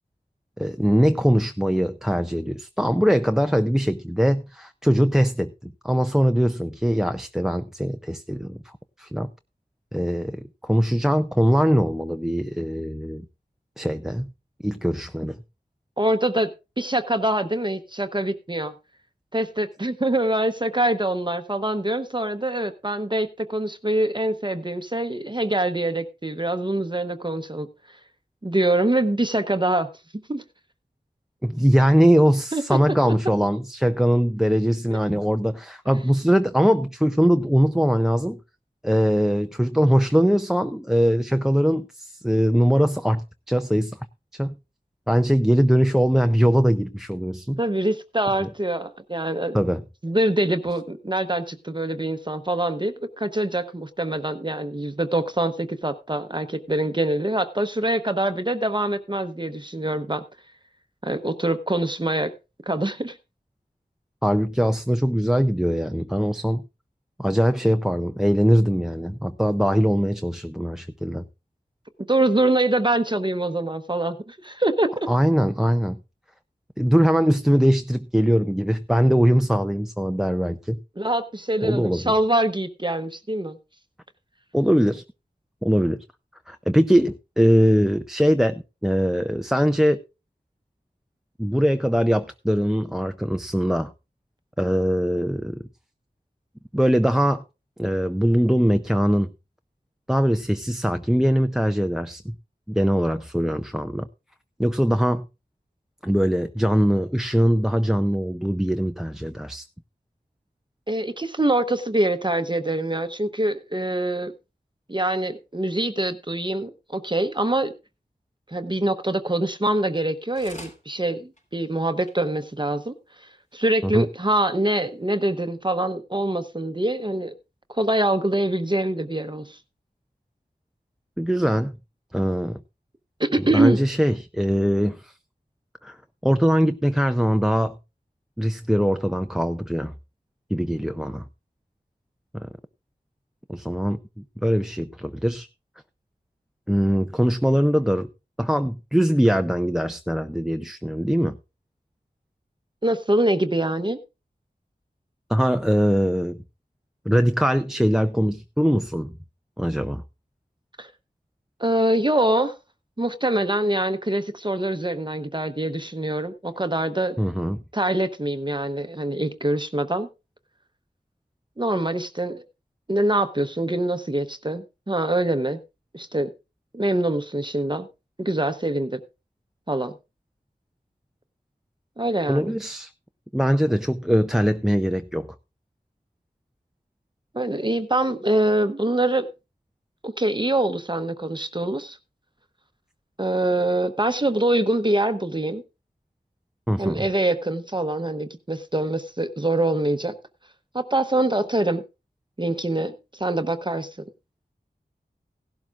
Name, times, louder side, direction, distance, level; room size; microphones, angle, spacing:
voice 1, 0.6-8.7 9.0-9.3 9.9-13.3 13.8-14.3 14.6-15.4 31.4-38.4 38.8-44.0 44.3-44.6 45.1-47.6 48.4-48.5 49.5-49.8 64.2-66.6 67.2-71.2 75.1-76.0 76.8-80.8 81.6-82.0 84.5-85.0 85.6-86.0 86.5-88.5 88.8-90.0 91.4-93.9 94.6-95.6 96.7-97.4 97.8-99.3 100.1-102.3 102.7-104.1 104.6-105.3 106.0-109.6 123.8-124.1 131.2-131.7 132.1-132.6 133.5-135.1 135.8-136.0 136.2-137.7 138.4-139.9 140.5-141.2 142.3-142.5 143.5-145.5 146.7-148.1 148.4-151.4 155.3-156.4 157.1-159.2 159.6-160.0 167.2-167.6 182.3-182.9 183.3-185.3 196.7-197.1, equal, 5° right, 0.5 m, -21 dB
voice 2, 16.0-16.5 16.8-18.7 19.3-27.7 28.4-29.9 30.3-30.4 32.5-32.8 33.0-33.1 34.9-35.0 47.6-49.6 50.0-60.2 61.0-62.3 62.7-63.2 72.1-75.1 81.0-83.6 110.9-114.3 114.9-117.7 118.5-127.3 127.7-129.6 133.2-133.8 152.8-154.0 160.8-160.9 161.6-162.5 163.0-167.2 167.7-170.1 171.6-172.4 172.9-175.6 175.9-176.3 176.7-177.9 178.2-179.0 179.7-179.9 182.0-182.5 187.3-189.3 190.0-192.0 193.2-195.6 196.8-200.1 200.7-201.8 202.4-204.0, right 1 dB, 25° right, 0.8 m, -24 dB
sound 1, 120.0-120.1 120.4-120.8 121.4-121.5 121.8-121.9 122.0-122.1 122.8-122.9, left 1 dB, 45° left, 3.9 m, -42 dB
16.5 x 12.0 x 2.5 m
wide cardioid pair, 60°, 17 cm